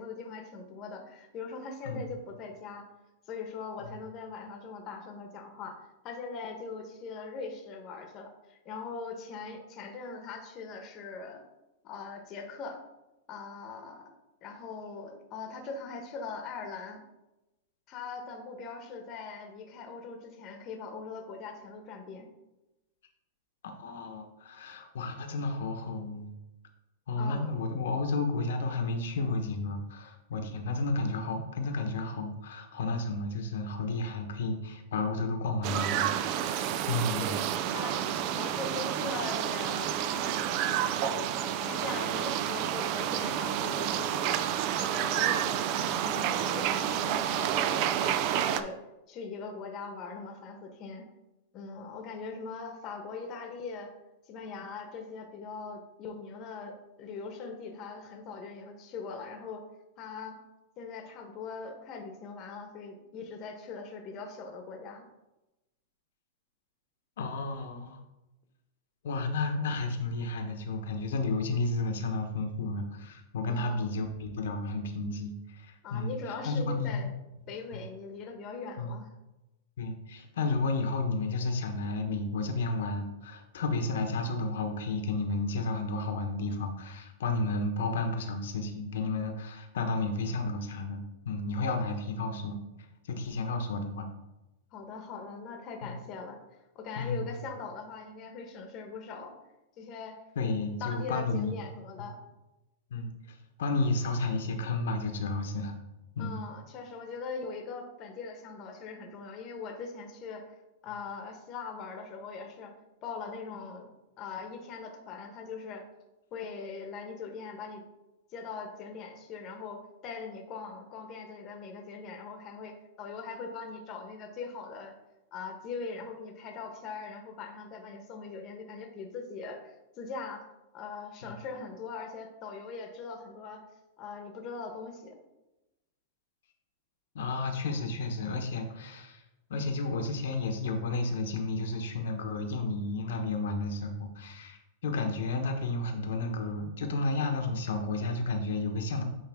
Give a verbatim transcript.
的地方还挺多的，比如说他现在就不在家，所以说我才能在晚上这么大声的讲话。他现在就去了瑞士玩去了，然后前前阵子他去的是呃捷克，啊、然后呃他这趟还去了爱尔兰，他的目标是在离开欧洲之前可以把欧洲的国家全都转遍。哦，哇，那真的好好哦。哦，那嗯。我我欧洲国家都还没去过几个，我天，那真的感觉好，跟着感觉好好那什么，就是好厉害，可以把欧洲都逛完的感觉。嗯，我是工作也蛮长的，假期的时候都会经常去去欧洲看看，然后也也不是去一个国家玩儿那么三四天。嗯，我感觉什么法国、意大利、西班牙这些比较有名的旅游胜地，他很早就已经去过了，然后他现在差不多快旅行完了，所以一直在去的是比较小的国家。哦，哇，那那还挺厉害的，就感觉这旅游经历是真的相当丰富了。我跟他比啊就比不了，很平静。啊，你嗯，主要那如果你，是在北美，你离得比较远嗯，嘛。对，那如果以后你们就是想来美国这边玩，特别是来加州的话，我可以给你们介绍很多好玩的地方，帮你们包办不少事情，给你们带到免费向导啥的。嗯，以后要来可以告诉我，就提前告诉我的话。好的，好的，那太感谢了。我感觉有个嗯，向导的话，应该会省事儿不少，这些对，当就地的景帮你，点什么的。嗯，帮你少踩一些坑吧，就主要是，嗯。嗯，确实，我觉得有一个本地的向导确实很重要。因为我之前去呃希腊玩儿的时候，也是报了那种呃一天的团，他就是会来你酒店把你接到景点去，然后带着你逛逛遍这里的每个景点，然后还会导游还会帮你找那个最好的啊、机位，然后给你拍照片儿，然后晚上再把你送回酒店，就感觉比自己自驾呃省事儿很多，而且导游也知道很多呃你不知道的东西。啊，确实确实，而且而且就我之前也是有过类似的经历，就是去那个印尼那边玩的时候，就感觉那边有很多那个就东南亚那种小国家，就感觉有个向导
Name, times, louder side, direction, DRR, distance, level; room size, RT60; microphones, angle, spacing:
voice 1, 0.0-2.9 3.3-11.4 11.8-12.8 13.3-14.1 14.4-17.0 17.9-22.3 27.2-27.5 37.2-44.4 44.7-48.8 49.1-51.1 51.5-53.9 54.3-59.6 60.0-60.4 60.8-65.1 73.5-73.9 75.8-77.1 77.5-79.1 94.7-96.4 96.7-99.3 99.8-100.2 100.8-102.2 106.2-110.5 110.8-112.7 113.0-113.9 114.2-115.9 116.3-117.8 118.3-124.9 125.3-130.4 130.7-133.6 134.0-135.2, left 4 dB, 35° left, 4 dB, 1.0 m, -41 dB
voice 2, 23.8-26.3 27.1-37.4 67.2-68.0 69.0-76.2 76.4-77.0 78.8-78.9 79.8-92.6 93.1-94.1 95.8-95.9 97.0-97.3 100.4-101.5 102.9-103.1 103.6-105.7 106.2-106.4 131.2-131.3 137.1-139.2 139.5-144.6 144.8-149.0, left 3 dB, 80° left, 5 dB, 1.1 m, -32 dB
sound 1, 35.6-48.6, right 10 dB, 45° right, 0.4 m, -30 dB
8.9 x 3.3 x 3.6 m, 0.98 s
supercardioid pair, 145°, 0 cm